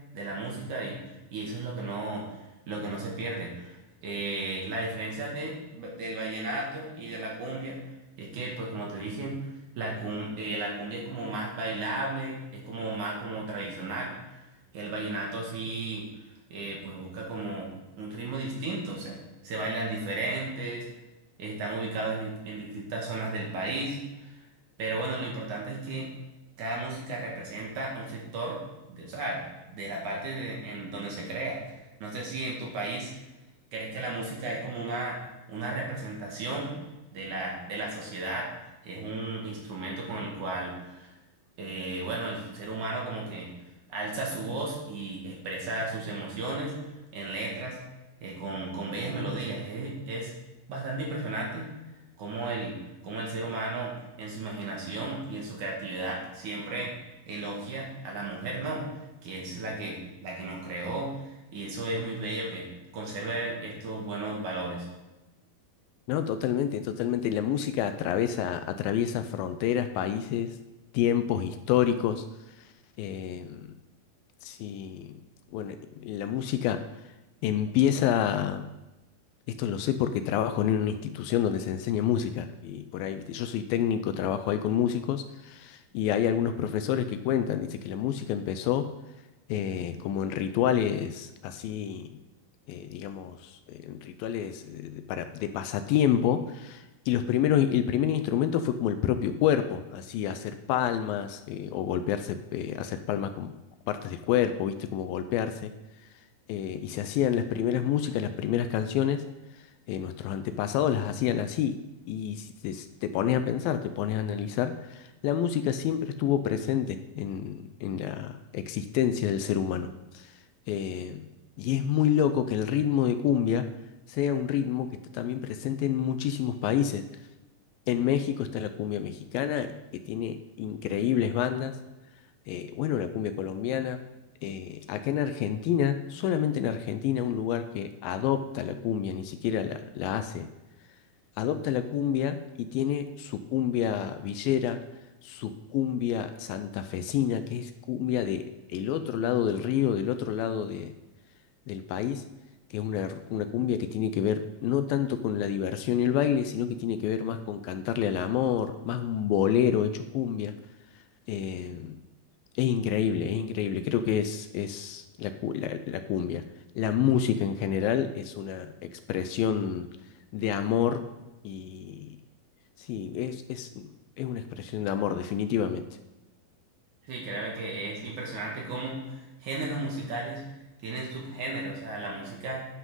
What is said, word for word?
de la música y, y eso es lo que no, lo que no se pierde. Eh, la diferencia de, del vallenato y de la cumbia es que, pues como te dije, la, cum- eh, la cumbia es como más bailable, es como más como tradicional. El vallenato sí eh, pues busca como un ritmo distinto, o sea, se bailan diferentes, están ubicados en, en distintas zonas del país, pero bueno, lo importante es que cada música representa un sector de, o sea, de la parte de- en donde se crea. No sé si en tu país crees que la música es como una, una representación de la, de la sociedad, es un instrumento con el cual, eh, bueno, el ser humano como que alza su voz y expresa sus emociones en letras, eh, con, con bellas melodías. Es, es bastante impresionante cómo el, cómo el ser humano en su imaginación y en su creatividad siempre elogia a la mujer, ¿no? Que es la que, la que nos creó y eso es muy bello que conserve estos buenos valores. No, totalmente, totalmente. La música atraviesa, atraviesa fronteras, países, tiempos históricos. Eh, sí, bueno, la música empieza, esto lo sé porque trabajo en una institución donde se enseña música y por ahí, ¿viste? Yo soy técnico, trabajo ahí con músicos y hay algunos profesores que cuentan, dice que la música empezó eh, como en rituales así, eh, digamos, en rituales eh, de, para, de pasatiempo y los primeros, el primer instrumento fue como el propio cuerpo, así hacer palmas eh, o golpearse, eh, hacer palmas con partes del cuerpo, ¿viste? Como golpearse. Eh, y se hacían las primeras músicas, las primeras canciones, eh, nuestros antepasados las hacían así. Y si te, te pones a pensar, te pones a analizar, la música siempre estuvo presente en, en la existencia del ser humano. Eh, y es muy loco que el ritmo de cumbia sea un ritmo que está también presente en muchísimos países. En México está la cumbia mexicana, que tiene increíbles bandas. Eh, bueno, la cumbia colombiana. Eh, acá en Argentina, solamente en Argentina, un lugar que adopta la cumbia, ni siquiera la, la hace, adopta la cumbia y tiene su cumbia villera, su cumbia santafesina, que es cumbia de el otro lado del río, del otro lado de, del país, que es una, una cumbia que tiene que ver no tanto con la diversión y el baile, sino que tiene que ver más con cantarle al amor, más un bolero hecho cumbia. Eh, es increíble, es increíble. Creo que es, es la, la, la cumbia. La música en general es una expresión de amor y sí, es, es, es una expresión de amor definitivamente. Sí, claro que es impresionante cómo géneros musicales tienen subgéneros, o sea, la música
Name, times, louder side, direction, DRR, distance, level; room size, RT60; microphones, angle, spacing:
voice 1, 0.1-1.0 1.3-2.3 2.7-3.8 4.0-7.8 8.2-9.5 9.7-14.4 14.7-16.1 16.5-20.9 21.4-24.3 24.8-26.1 26.6-28.6 28.9-29.4 29.7-33.1 33.7-35.2 35.5-36.8 37.1-38.5 38.8-41.1 41.6-43.5 43.9-46.8 47.1-47.8 48.2-50.3 50.7-51.7 52.2-52.8 53.0-56.9 57.3-62.7 62.9-64.9 177.1-180.4 180.8-182.6, right 2 dB, 60° right, -2 dB, 3.1 m, -34 dB
voice 2, 66.1-70.6 70.9-72.2 73.0-73.8 74.4-75.1 75.5-76.8 77.4-78.7 79.6-88.9 89.5-92.1 92.7-103.5 103.9-105.7 106.5-109.2 109.9-111.8 112.1-120.3 120.7-121.3 121.6-123.7 124.1-124.9 125.1-127.0 127.9-131.7 132.5-134.0 134.4-140.5 141.4-144.8 145.2-148.4 148.7-150.9 151.7-152.2 152.7-160.5 161.3-162.0 162.6-166.5 166.8-169.9 170.3-171.0 171.4-172.2 172.8-175.9, left 9 dB, 80° left, 9 dB, 2.3 m, -28 dB
10.0 x 5.8 x 5.4 m, 1.0 s
omnidirectional pair, 4.3 m